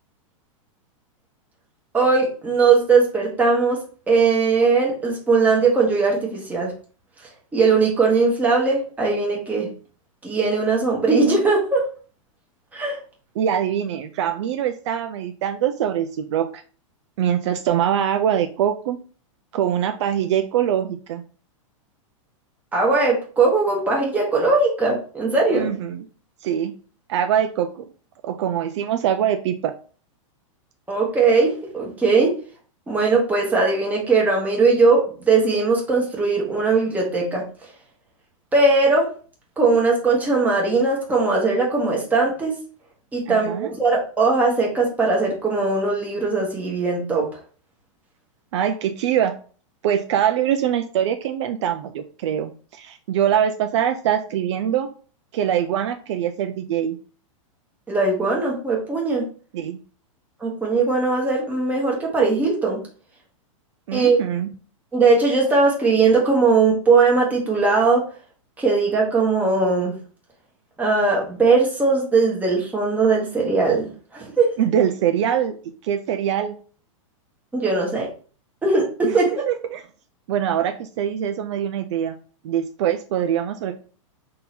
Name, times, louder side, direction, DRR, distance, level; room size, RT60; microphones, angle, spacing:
voice 1, 1.9-3.8 4.1-6.7 7.5-9.7 10.2-11.8 12.7-13.0 22.7-25.7 30.9-32.3 32.9-37.4 38.5-39.1 39.6-42.5 43.1-47.2 57.9-59.2 60.4-62.8 63.9-64.2 64.9-68.0 68.6-70.0 70.8-74.5 77.5-78.1 78.6-79.4, right 4 dB, 10° right, -2 dB, 1.2 m, -19 dB
voice 2, 13.4-16.6 17.2-19.0 19.5-21.2 25.5-26.0 26.4-26.7 27.1-27.9 28.2-29.7 43.3-43.7 48.5-49.3 49.8-54.9 55.3-57.0 59.5-59.8 63.9-64.5 74.6-75.6 75.8-76.6 79.0-79.2 79.5-79.8 80.3-82.1 82.4-83.7, right 9 dB, 55° right, 7 dB, 0.4 m, -23 dB
3.8 x 2.8 x 4.1 m, 0.40 s
supercardioid pair, 150°, 17 cm